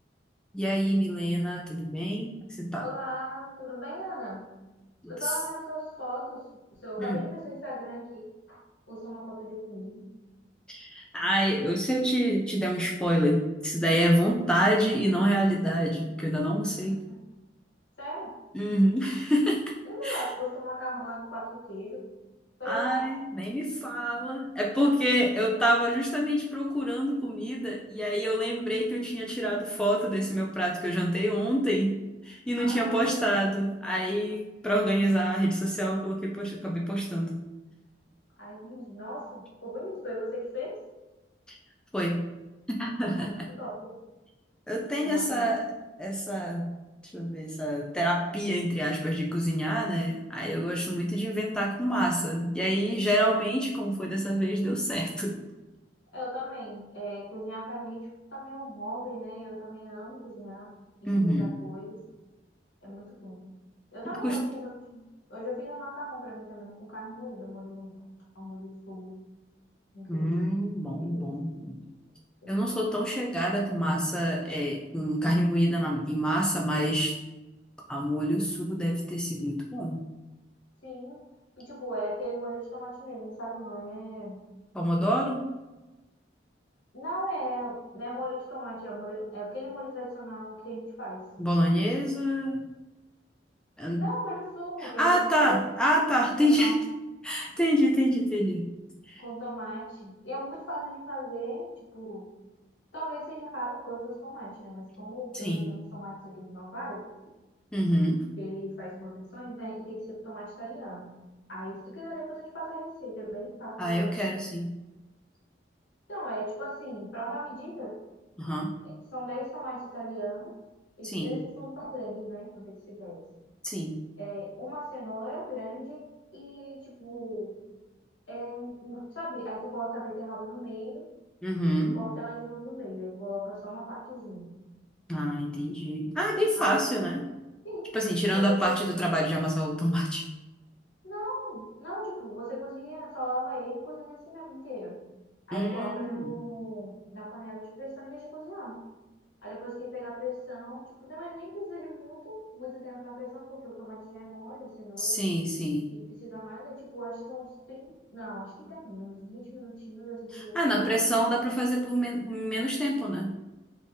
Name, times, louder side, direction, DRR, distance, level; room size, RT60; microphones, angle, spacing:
voice 1, 0.5-2.9 5.0-5.3 7.0-7.2 10.7-17.0 18.5-19.6 20.0-20.2 22.6-31.9 32.2-37.4 41.9-42.3 42.7-43.5 44.7-45.7 46.0-46.7 47.1-55.4 61.1-61.6 64.1-64.4 70.1-71.8 72.5-77.2 77.9-80.0 84.7-85.5 91.4-92.7 93.8-94.0 94.8-96.7 97.2-98.7 99.1-99.2 105.3-105.7 107.7-108.2 113.8-114.7 118.4-118.7 121.0-121.4 123.6-124.0 131.4-132.0 135.1-137.2 137.9-140.2 145.5-146.1 155.0-155.9 160.3-163.3, equal, 5° left, -1 dB, 0.3 m, -27 dB
voice 2, 2.8-4.4 5.1-8.6 8.9-10.1 11.6-11.7 16.7-17.2 18.0-18.3 19.8-22.0 22.6-23.1 32.6-33.3 35.9-36.0 38.4-40.8 43.2-44.0 45.0-45.5 46.6-46.7 48.2-48.6 56.1-60.7 61.0-62.0 62.8-63.5 63.9-67.9 68.3-69.2 69.9-70.5 71.0-71.3 72.4-72.8 80.8-81.2 81.6-84.4 86.9-91.3 93.9-95.6 96.4-96.8 99.2-102.3 102.9-107.1 108.4-111.1 111.5-114.2 116.1-118.0 118.8-120.5 121.0-123.2 124.2-126.1 126.3-127.6 128.3-131.1 131.8-134.5 136.6-136.9 137.6-137.9 138.3-138.9 141.0-145.0 145.5-148.8 149.4-155.2 155.9-160.9, equal, 85° left, -5 dB, 1.4 m, -38 dB
3.6 x 3.3 x 2.6 m, 1.1 s
head